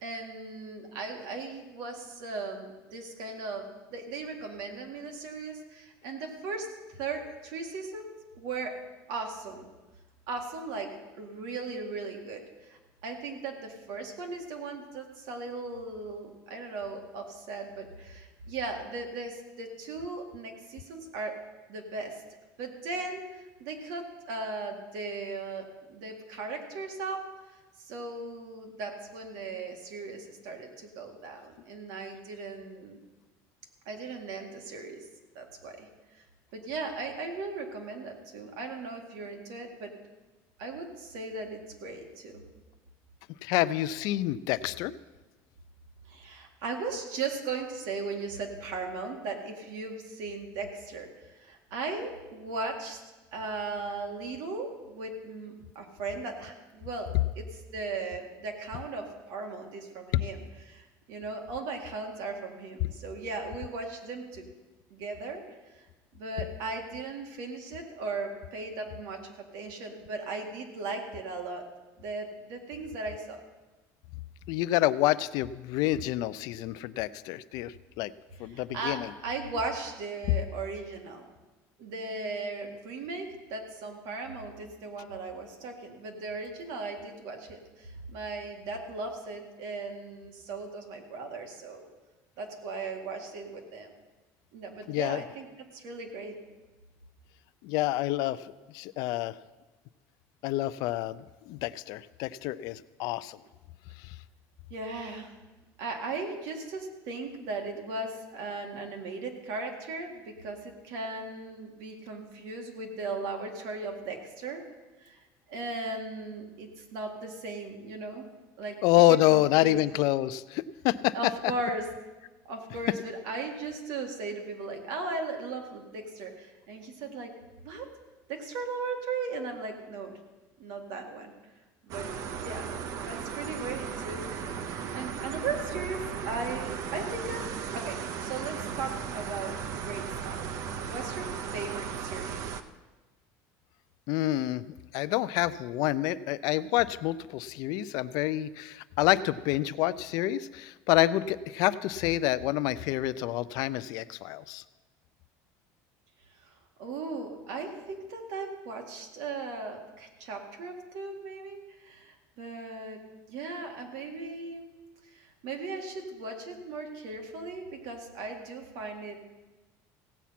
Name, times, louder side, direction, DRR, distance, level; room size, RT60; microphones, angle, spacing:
voice 1, 0.0-8.8 9.1-9.7 10.3-10.9 11.2-21.4 21.7-22.2 22.6-27.2 27.9-33.0 33.9-35.0 35.4-35.9 36.5-39.9 40.6-42.4 46.1-53.0 53.3-57.1 57.4-64.4 64.9-65.6 66.1-71.6 72.0-73.4 78.5-81.2 81.8-91.9 92.4-93.9 94.5-95.5 95.7-96.3 104.7-105.3 105.8-114.6 115.0-115.2 115.5-118.2 118.6-118.8 119.3-119.8 121.1-121.8 122.5-127.3 127.6-127.9 128.3-130.1 130.6-131.3 131.8-132.1 132.4-132.7 133.0-134.2 134.6-137.4 137.7-140.4 140.9-142.4 156.4-156.5 156.8-163.0 163.3-164.7 165.1-169.2, right 3 dB, 70° right, 3 dB, 2.1 m, -37 dB
voice 2, 43.4-44.9 60.1-60.2 74.5-78.1 78.4-79.1 94.9-95.2 97.6-98.5 98.7-99.4 100.4-103.4 104.0-104.1 118.8-121.1 144.1-144.6 144.9-154.6, left 15 dB, 60° left, 16 dB, 0.4 m, -27 dB
sound 1, 131.9-142.6, right 7 dB, 50° right, 0.7 m, -36 dB
16.5 x 8.3 x 5.8 m, 1.2 s
cardioid pair, 175°, 7 cm